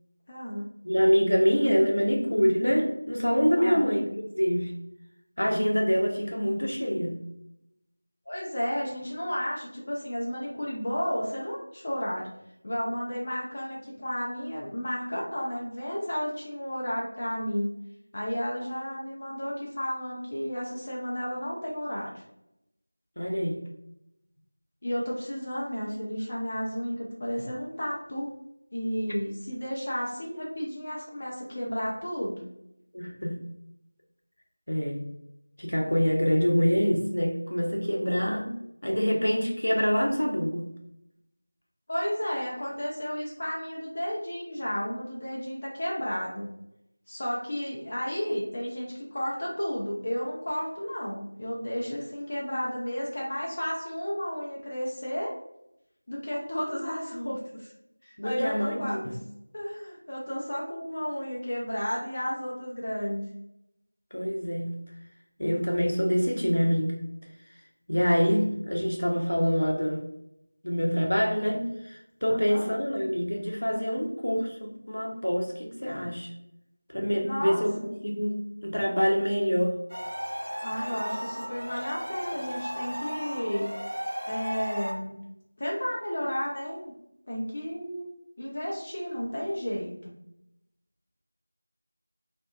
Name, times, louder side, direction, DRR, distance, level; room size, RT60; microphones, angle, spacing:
voice 1, 0.3-0.6 3.6-3.9 8.3-12.3 12.6-17.7 18.1-22.2 24.8-28.3 28.7-32.4 41.9-46.5 47.1-55.3 56.1-57.7 58.0-59.0 59.5-63.3 72.3-72.7 77.2-77.6 80.6-83.7 84.3-85.2 85.6-86.9 87.3-88.1 88.4-89.9, equal, 30° left, -4 dB, 0.4 m, -32 dB
voice 2, 0.8-4.8 5.4-7.2 23.2-23.7 32.9-33.4 34.7-35.1 35.6-38.5 38.8-40.7 58.2-59.1 64.1-64.8 65.4-67.0 67.9-70.0 70.6-76.3 76.9-79.8, equal, 75° left, 0 dB, 0.7 m, -26 dB
sound 1, 79.9-84.9, equal, 85° right, 0.8 m, -35 dB
2.6 x 2.3 x 2.4 m, 0.79 s
figure-of-eight pair, 175°, 0 cm